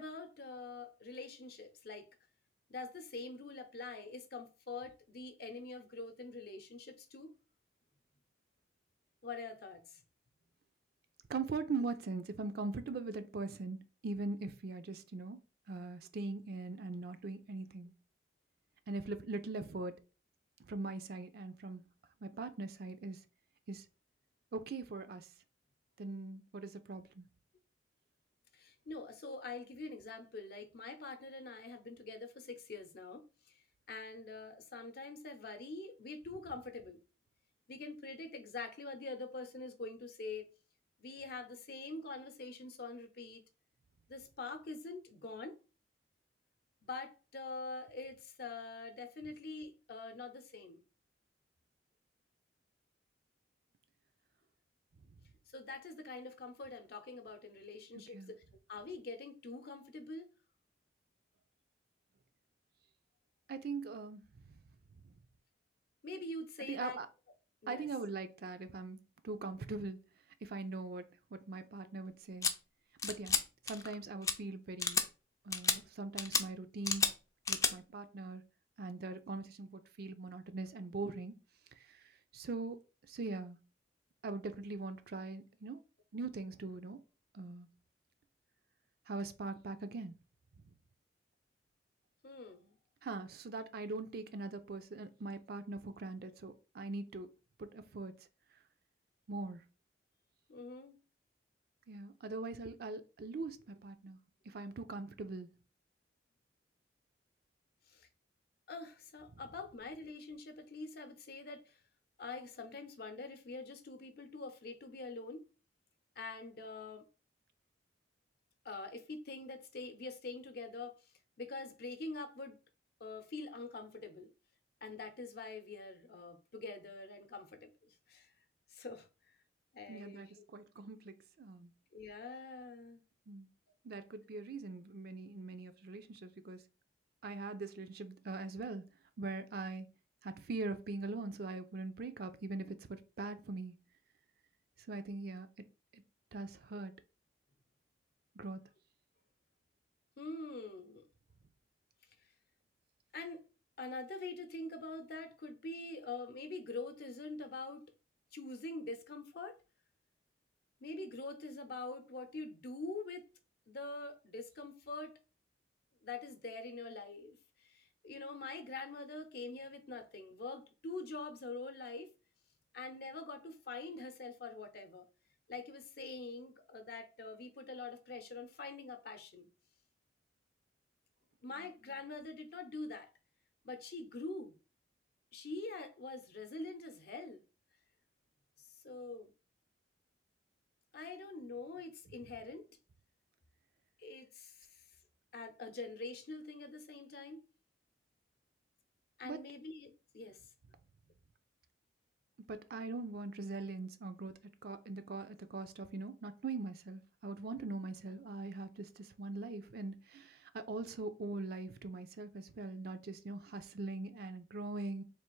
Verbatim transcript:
About uh, relationships, like, does the same rule apply? Is comfort the enemy of growth in relationships too? What are your thoughts? Comfort in what sense? If I'm comfortable with that person, even if we are just, you know, uh, staying in and not doing anything, and if lit- little effort from my side and from my partner's side is is okay for us, then what is the problem? No, so I'll give you an example. Like, my partner and I have been together for six years now, and uh, sometimes I worry we're too comfortable. We can predict exactly what the other person is going to say. We have the same conversations on repeat. The spark isn't gone, but uh, it's uh, definitely uh, not the same. So that is the kind of comfort I'm talking about in Okay. relationships. Are we getting too comfortable? I think uh, Maybe you'd I say think I, that, I I think I would yes. like that if I'm too comfortable, if I know what what my partner would say. But yeah, sometimes I would feel very. Uh, sometimes my routine with my partner and the conversation would feel monotonous and boring. So so yeah, I would definitely want to try you know new things to you know uh, have a spark back again. Hmm. Huh, so that I don't take another person, my partner, for granted. So I need to put efforts more. Mm-hmm. Yeah, otherwise I'll, I'll, I'll lose my partner if I'm too comfortable. Uh, so about my relationship, at least I would say that I sometimes wonder if we are just two people too afraid to be alone, and uh, uh, if we think that stay we are staying together because breaking up would uh, feel uncomfortable, and that is why we are uh, together and comfortable. So Yeah, I, that is quite complex. Um, yeah. mm. That could be a reason many in many of the relationships, because I had this relationship uh, as well where I had fear of being alone, so I wouldn't break up even if it's what bad for me. So I think yeah, it it does hurt growth. Hmm. And another way to think about that could be, uh, maybe growth isn't about choosing discomfort. Maybe growth is about what you do with the discomfort that is there in your life. You know, my grandmother came here with nothing, worked two jobs her whole life, and never got to find herself or whatever. Like you were saying, uh, that uh, we put a lot of pressure on finding a passion. My grandmother did not do that, but she grew. She uh, was resilient as hell. So I don't know, it's inherent, it's a, a generational thing at the same time, and But maybe it's, yes. but I don't want resilience or growth at co- in the co- at the cost of you know not knowing myself. I would want to know myself. I have just this one life, and I also owe life to myself as well, not just you know hustling and growing.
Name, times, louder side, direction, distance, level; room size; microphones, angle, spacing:
voice 1, 0.0-2.1 2.7-7.3 9.2-10.0 28.5-33.6 33.9-37.0 37.7-40.5 41.0-43.4 44.1-45.6 46.8-50.8 55.5-58.4 58.7-60.3 66.0-67.0 67.6-67.9 92.2-92.8 100.5-100.9 107.9-108.1 108.7-111.8 112.2-115.5 116.2-117.1 118.6-121.0 121.4-122.6 123.0-124.3 124.8-127.7 128.1-128.3 128.7-129.1 129.7-130.4 131.9-133.0 150.2-151.1 153.1-153.4 153.8-157.8 158.3-159.6 160.8-163.3 163.7-165.2 166.0-172.1 172.7-175.1 175.5-179.5 181.4-183.1 183.6-184.5 185.3-187.4 188.8-189.3 190.9-192.7 194.0-194.7 195.3-197.4 199.2-200.4, left 3 dB, 60° left, 0.7 m, -45 dB
voice 2, 11.3-15.4 15.7-17.9 18.9-19.9 20.6-21.8 22.2-23.2 23.7-23.9 24.5-25.3 26.0-27.3 57.9-58.3 63.5-64.6 65.0-65.1 66.7-67.1 67.7-69.0 69.2-70.0 70.4-72.5 73.0-73.4 73.7-75.0 75.4-77.1 77.5-78.5 78.8-81.3 81.8-82.8 83.1-83.6 84.2-85.8 86.1-87.0 87.3-87.7 89.1-90.1 90.6-90.7 93.0-97.3 97.6-98.1 99.3-99.6 101.9-104.2 104.5-105.5 109.3-109.4 129.9-131.7 133.3-133.5 133.8-136.6 137.2-138.9 139.2-139.9 140.2-143.8 144.9-145.5 145.9-146.0 146.3-147.0 148.4-148.6 181.5-181.6 199.2-199.4 202.5-215.0, right 3 dB, 60° right, 0.4 m, -42 dB
sound 1, 72.4-72.5 73.0-73.4 73.7-73.9 74.2-74.3 74.8-75.1 75.5-75.8 76.2-76.4 76.8-77.1 77.5-77.7, left 5 dB, 20° left, 0.3 m, -31 dB
3.3 x 2.5 x 4.5 m
head